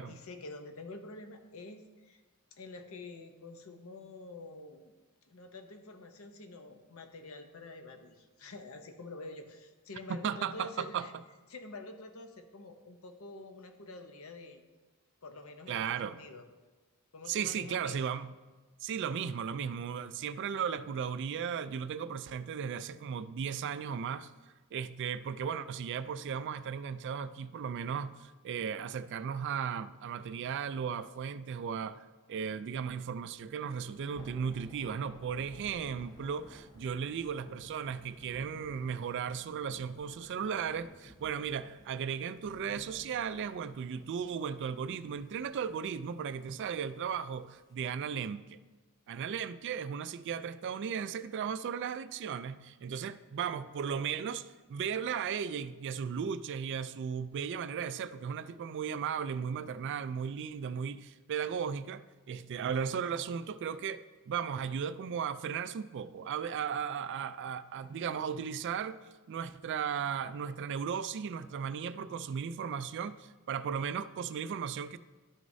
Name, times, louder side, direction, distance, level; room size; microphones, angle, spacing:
voice 1, 0.0-2.2 2.5-4.9 5.3-11.1 11.5-14.6 15.2-16.4 17.1-18.2, left 2 dB, 65° left, 0.7 m, -47 dB
voice 2, 10.2-11.1 15.7-16.2 17.3-18.3 18.8-24.3 24.7-48.6 49.1-69.0 69.3-75.0, right 7 dB, 55° right, 0.3 m, -36 dB
Thunder / Rain, 33.7-47.7, left 1 dB, 15° left, 0.7 m, -56 dB
12.0 x 6.2 x 2.7 m
head